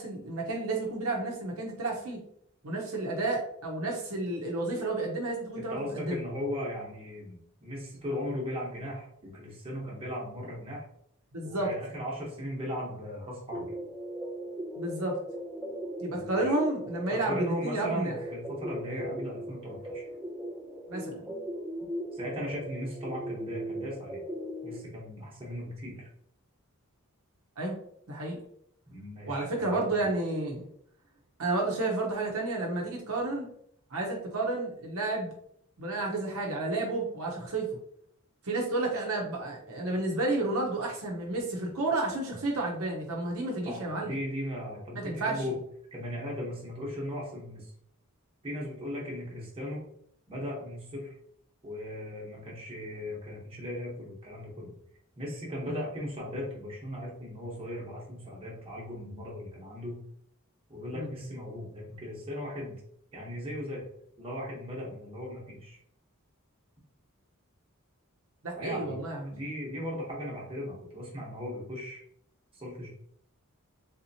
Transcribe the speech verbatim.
المكان لازم يكون بيلعب بنفس المكان اللي بتلعب فيه ونفس الاداء او نفس الوظيفه اللي هو بيقدمها لازم تكون انت قصدك ان هو يعني ميسي طول عمره بيلعب جناح وكريستيانو كان بيلعب مره جناح بالظبط اخر عشر سنين بيلعب راس حربه بالظبط يبقى تقارنهم لما يلعب بينهم يلعب جناح في الفتره اللي هي قبل ألفين وتلتاشر مثلا ساعتها انا شايف ان ميسي طبعا كان كان داس عليه ميسي كان احسن منه كتير ايوه ده حقيقي وعلى فكره برضه يعني انا برضه شايف برضه حاجه ثانيه لما تيجي تقارن عايزك تقارن اللاعب بناء على كذا حاجه على لعبه وعلى شخصيته في ناس تقول لك انا ب... انا بالنسبه لي رونالدو احسن من ميسي في الكوره عشان شخصيته عجباني طب ما دي ما تجيش يا معلم دي دي ما, ما تنفعش كبني ادم بس ما تقولش انه احسن من ميسي في ناس بتقول لك ان كريستيانو بدا من الصفر وما كانش ما كانش لاقي ياكل والكلام ده كله ميسي كان بدا في مساعدات وبرشلونه عرف ان هو صغير بعت له مساعدات تعالجه من المرض اللي كان عنده ويقول لك ميسي موهوب لكن كريستيانو واحد يعني زيه زي ده واحد بدا من اللي هو ما فيش ده حقيقي يعني والله يعني دي دي برضه حاجه انا بعتبرها كنت بسمع ان هو بيخش صوت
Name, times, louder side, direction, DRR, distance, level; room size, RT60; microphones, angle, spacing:
voice 1, 0.0-2.2 2.6-6.2 11.3-11.7 14.8-15.2 16.0-18.2 20.9-21.2 27.6-27.7 28.1-28.4 29.3-30.7 31.4-33.5 33.9-35.3 35.8-37.8 38.4-44.1 45.0-45.4 55.7-55.8 60.9-61.1 68.4-69.3, right 2 dB, 75° right, -1 dB, 0.8 m, -31 dB
voice 2, 5.5-10.8 11.4-13.7 16.1-16.6 17.1-20.1 22.1-24.2 24.6-26.1 28.9-30.1 43.6-45.6 45.9-47.7 48.4-49.8 50.3-51.1 51.6-54.7 55.2-60.0 60.7-62.8 63.1-63.8 64.2-65.8 68.6-69.0 69.3-72.0 72.5-72.9, equal, 25° right, -4 dB, 1.1 m, -37 dB
sound 1, 13.5-24.8, equal, 5° right, 0.5 m, -39 dB
3.7 x 2.8 x 2.7 m, 0.68 s
head